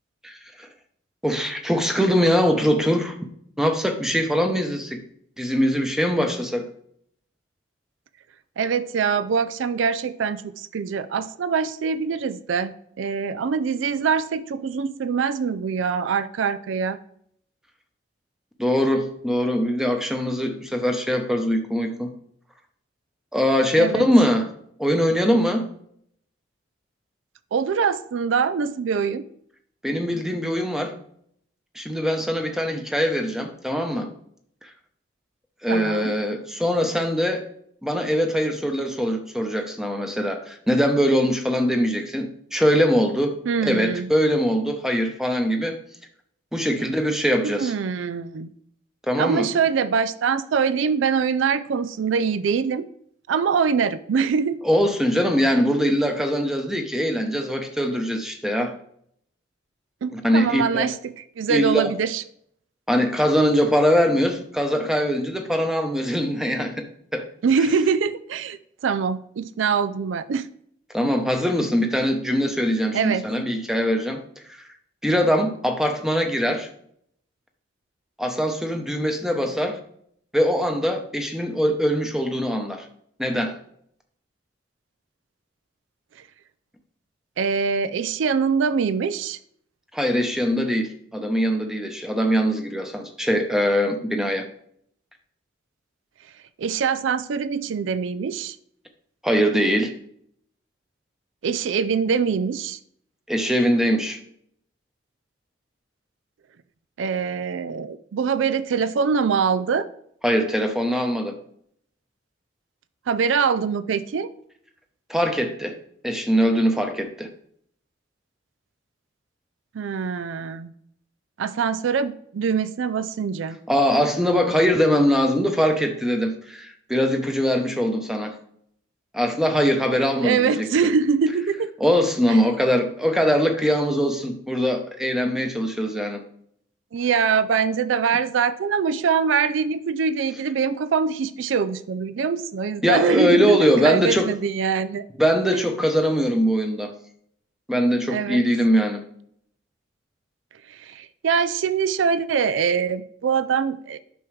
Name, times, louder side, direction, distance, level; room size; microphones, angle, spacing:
voice 1, 0.2-0.7 1.2-3.2 3.6-5.0 5.4-6.7 18.6-22.1 23.3-24.5 24.8-25.7 29.8-31.0 31.8-34.1 35.6-37.4 37.8-43.4 43.6-45.8 46.5-47.7 49.1-49.5 54.6-58.7 60.1-60.9 61.5-61.9 62.9-66.9 67.1-67.3 67.6-67.7 70.9-74.2 75.0-76.7 78.2-79.8 80.3-82.8 83.2-83.6 89.9-94.5 99.2-99.9 103.3-104.2 110.2-111.3 115.1-115.8 116.0-117.3 123.7-128.4 129.1-130.7 131.8-136.2 142.8-144.3 145.2-146.9 147.7-149.0, equal, 5° right, 0.7 m, -22 dB
voice 2, 8.6-17.0 23.8-24.1 27.5-29.2 35.7-36.1 43.5-44.1 47.4-48.5 49.2-52.9 53.3-54.6 60.0-62.2 67.4-70.5 72.9-73.3 87.4-89.4 96.6-98.6 101.4-102.8 107.0-109.9 113.1-114.3 119.7-120.7 121.4-123.6 130.2-131.7 132.3-132.4 136.9-145.0 145.5-145.6 148.1-148.4 150.7-154.0, right 6 dB, 85° right, 0.4 m, -23 dB
9.0 x 6.2 x 3.2 m
head